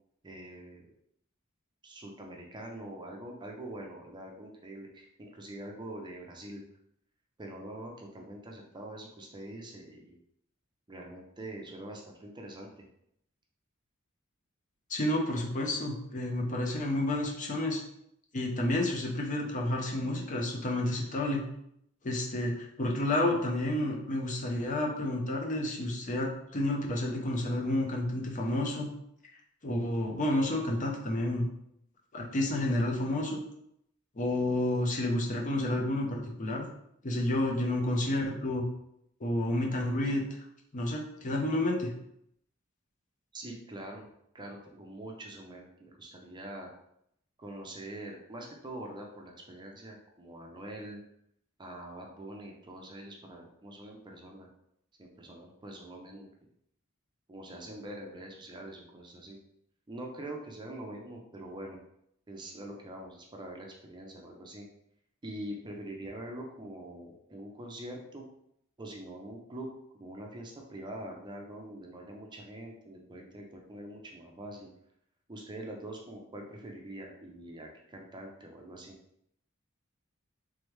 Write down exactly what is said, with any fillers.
eh, sudamericano, algo, algo bueno, ¿verdad? Algo increíble, inclusive algo de Brasil, pero no, no, totalmente aceptado eso que usted dice y realmente suena bastante interesante. Sí, no, por supuesto, eh, me parecen muy buenas opciones. Y también, si usted prefiere trabajar sin música, es totalmente aceptable. Este, por otro lado, también me gustaría preguntarle si usted ha tenido el placer de conocer algún cantante famoso, o, bueno, no solo cantante, también artista en general famoso, o si le gustaría conocer alguno en particular, qué sé yo, yendo a un concierto o a un meet and greet, no sé, ¿tiene alguno en mente? Sí, claro, claro, tengo muchos en mente. Me gustaría conocer, más que todo, ¿verdad? Por la experiencia, como a Anuel, a Bad Bunny y todos ellos para ver cómo son en persona. Si en persona pues son lo mismo que como se hacen ver en redes sociales o cosas así. No creo que sean lo mismo, pero bueno, es a lo que vamos, es para ver la experiencia o algo así. Y preferiría verlo como en un concierto o si no en un club, como una fiesta privada, ¿verdad? Algo donde no haya mucha gente, donde pueda interactuar con él mucho más fácil. Ustedes las dos, como cuál preferiría y a qué cantante o algo así.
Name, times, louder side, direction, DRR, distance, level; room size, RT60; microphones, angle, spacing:
voice 1, 0.2-0.9 1.8-6.6 7.4-10.2 10.9-12.8 43.3-44.1 44.3-46.7 47.4-51.0 51.6-54.5 55.0-56.3 57.3-59.4 59.9-61.8 62.3-64.7 65.2-68.2 68.8-69.7 70.0-74.7 75.3-79.0, right 1 dB, 20° right, 0 dB, 0.5 m, -44 dB
voice 2, 14.9-17.8 18.3-21.4 22.0-28.9 29.6-31.5 32.1-33.4 34.2-36.7 37.0-38.7 39.2-40.2 40.7-41.9, left 1 dB, 35° left, 0 dB, 0.6 m, -30 dB
3.5 x 3.2 x 3.1 m, 0.74 s
head